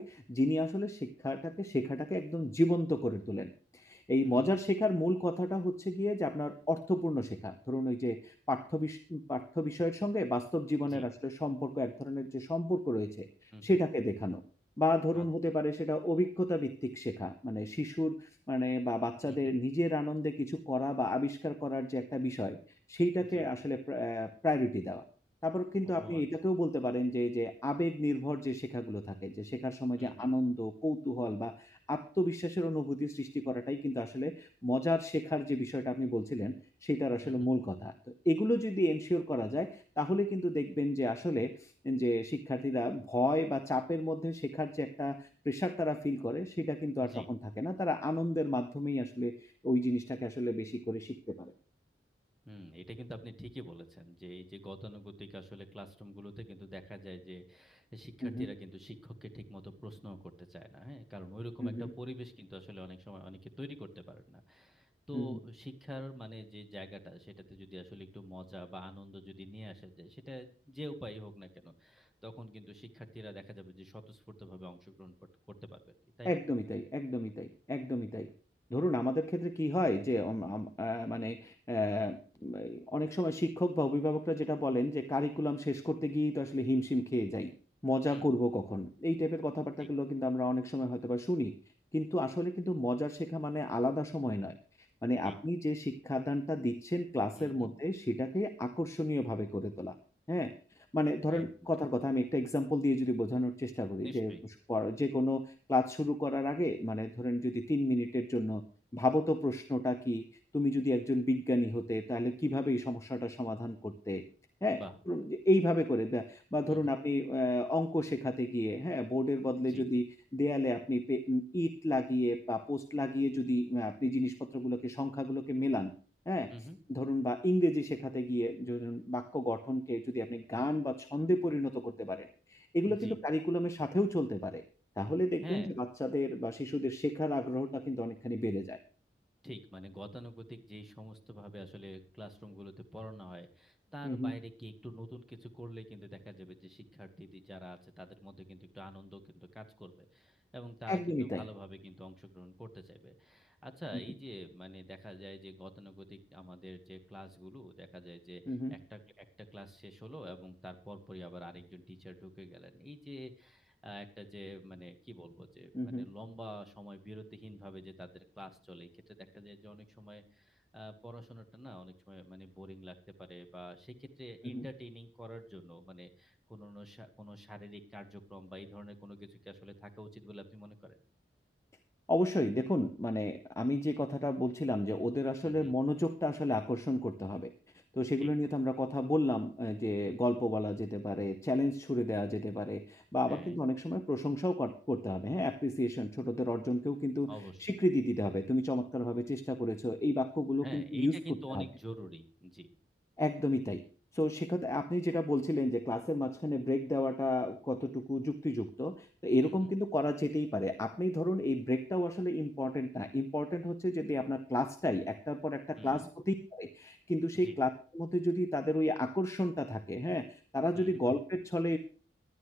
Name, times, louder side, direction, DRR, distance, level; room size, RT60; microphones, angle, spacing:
voice 1, 0.0-14.4 14.8-22.6 22.9-25.0 25.4-37.9 38.3-51.5 58.2-58.5 61.6-61.9 65.1-65.4 76.2-78.3 78.7-87.5 87.8-91.5 91.9-94.6 95.0-100.0 100.3-100.5 100.9-104.3 104.7-108.6 108.9-110.2 110.5-114.2 114.6-114.8 115.1-120.1 120.3-125.9 126.3-126.5 126.9-134.6 135.0-138.8 144.0-144.3 150.9-151.4 158.5-158.7 165.7-166.1 174.4-174.6 182.1-187.5 187.9-197.3 197.6-201.1 201.5-201.7 203.2-203.8 204.1-221.8, left 1 dB, 15° left, 7 dB, 0.6 m, -32 dB
voice 2, 4.2-4.6 10.8-11.1 13.5-13.8 15.1-15.2 19.2-19.6 23.2-23.4 25.8-26.2 30.0-30.3 37.2-37.5 47.0-47.3 52.4-75.1 75.5-75.8 76.2-76.4 88.1-88.3 89.8-89.9 95.2-95.4 97.3-97.7 101.3-101.5 104.0-104.4 114.7-114.9 116.7-116.9 119.7-119.8 126.5-126.8 132.9-133.1 135.4-135.7 139.4-159.2 159.5-181.0 185.4-185.8 188.2-188.3 193.3-193.6 197.3-197.6 200.6-202.7 209.4-209.7 215.8-216.1 217.4-217.6 220.7-221.0, equal, ahead, 6 dB, 1.5 m, -47 dB
19.0 x 11.5 x 3.2 m, 0.39 s
head